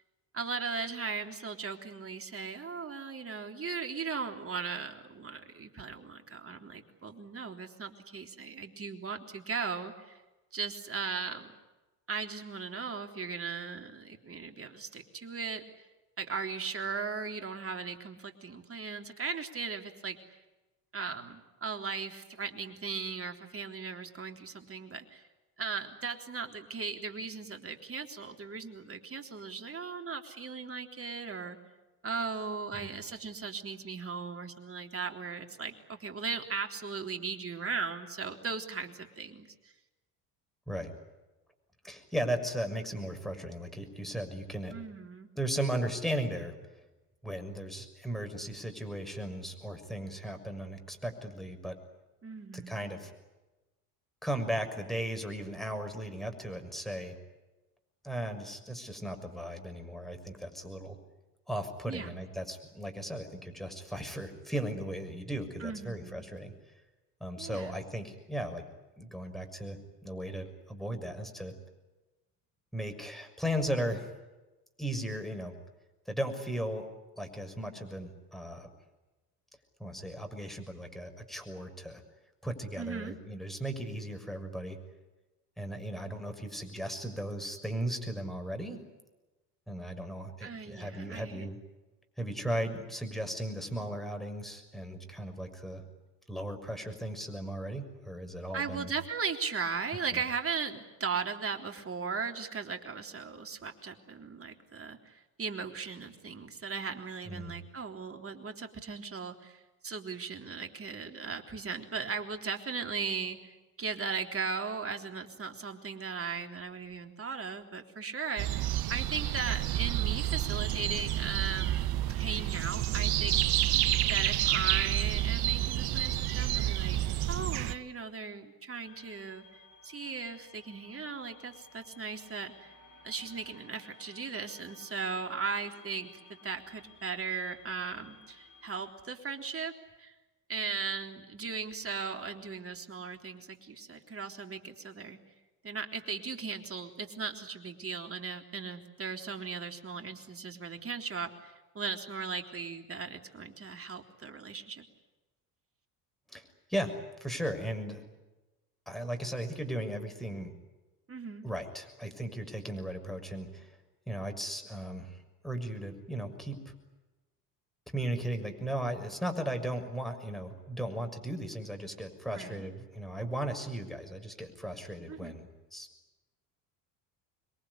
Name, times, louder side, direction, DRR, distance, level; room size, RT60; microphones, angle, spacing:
voice 1, 0.3-10.2 10.5-11.5 12.1-15.6 16.2-20.2 20.9-25.2 25.6-31.6 32.0-39.7 44.7-45.3 52.2-52.9 61.8-62.1 65.6-66.3 67.4-67.8 82.8-83.2 90.4-91.5 98.5-113.5 113.8-123.6 124.1-127.0 127.3-129.4 129.8-132.7 133.0-136.1 136.4-140.1 140.5-145.2 145.6-154.9 161.1-161.5 172.3-172.6 175.1-175.4, right 5 dB, 30° right, 5 dB, 3.6 m, -37 dB
voice 2, 41.8-44.7 45.3-46.5 47.2-51.8 52.5-53.1 54.2-57.2 58.0-61.0 61.5-66.5 67.2-68.6 69.0-71.5 72.7-74.1 74.8-75.5 76.1-76.9 77.2-78.7 79.8-82.0 82.4-84.8 85.6-88.8 89.7-91.6 92.2-95.8 96.3-98.9 100.1-100.2 107.2-107.6 156.3-158.0 158.9-160.5 161.4-163.8 164.1-166.7 167.9-175.9, right 1 dB, ahead, 6 dB, 6.4 m, -36 dB
sound 1, 118.4-127.7, right 13 dB, 50° right, 1.2 m, -29 dB
sound 2, 128.8-138.9, left 3 dB, 40° left, 6.3 m, -57 dB
26.5 x 22.5 x 9.9 m, 1.1 s
hypercardioid pair, 75°, 48 cm